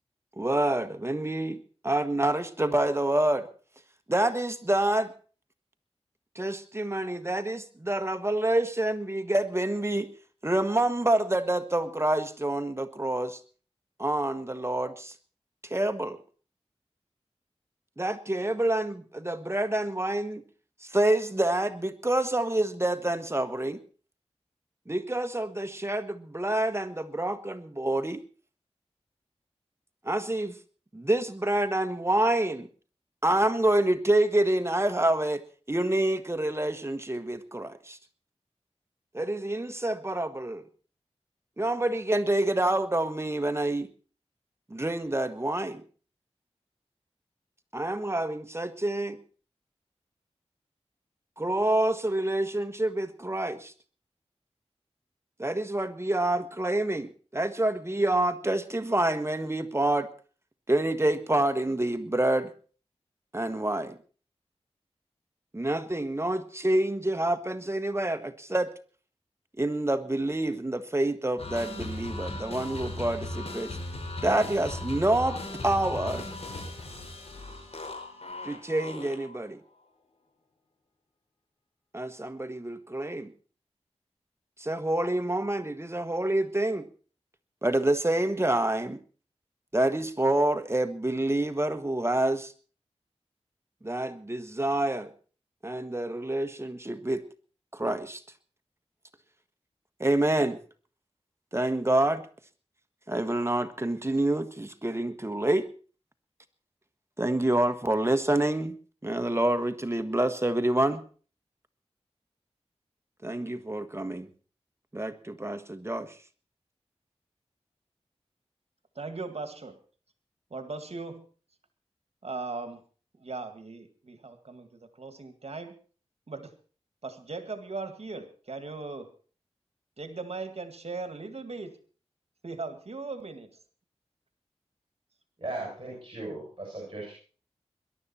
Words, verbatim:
word, when we are nourished by the word, that is that testimony, that is the revelation we get when we remember the death of Christ on the cross on the Lord's table. That table and the bread and wine says that because of his death and suffering, because of the shed blood and the broken body, as if this bread and wine, I'm going to take it in, I have a unique relationship with Christ. That is inseparable. Nobody can take it out of me when I drink that wine. I am having such a close relationship with Christ. That is what we are claiming. That's what we are testifying when we part, when we take part in the bread and wine. Nothing, no change happens anywhere except in the belief, in the faith of that believer, the one who participates. That has no power to change anybody, as somebody will claim. It's a holy moment. It is a holy thing. But at the same time, that is for a believer who has that desire and the relationship with Christ. Amen. Thank God. I will not continue. It's getting too late. Thank you all for listening. May the Lord richly bless everyone. Thank you for coming. Back to Pastor Josh. Thank you, Pastor. God bless you. Um, yeah, we, we have coming to the closing time. But Pastor Jacob, you are here. Can you take the mic and share a little bit? We have a few minutes. Yeah, thank you, Pastor Josh.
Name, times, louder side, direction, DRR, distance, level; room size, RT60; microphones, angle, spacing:
voice 1, 0.4-1.6 1.8-3.5 4.1-5.1 6.3-10.1 10.4-13.4 14.0-15.1 15.6-16.2 18.0-20.4 20.8-23.8 24.9-28.2 30.0-30.6 30.9-32.7 33.2-38.0 39.1-40.6 41.6-43.9 44.7-45.8 47.7-49.2 51.4-53.7 55.4-60.1 60.7-62.5 63.3-64.0 65.5-68.7 69.6-73.8 74.2-75.4 75.6-76.2 78.4-79.6 81.9-83.3 84.6-86.8 87.6-89.0 89.7-92.5 93.8-95.1 95.6-97.2 97.7-98.2 100.0-100.6 101.5-102.2 103.1-105.7 107.2-108.7 109.0-111.0 113.2-114.3 114.9-116.1, right 1 dB, 25° right, 10 dB, 1.5 m, -27 dB
sound 1, 71.4-79.4, left 2 dB, 65° left, 5.0 m, -38 dB
voice 2, 119.0-119.8 120.5-121.3 122.2-122.8 123.2-125.7 126.3-126.5 127.0-129.1 130.0-131.8 132.4-133.5, right 3 dB, 65° right, 9 dB, 1.9 m, -38 dB
voice 3, 135.4-137.1, right 2 dB, 45° right, -2 dB, 6.9 m, -37 dB
21.5 x 12.0 x 4.3 m, 0.40 s
wide cardioid pair, 50°, 11 cm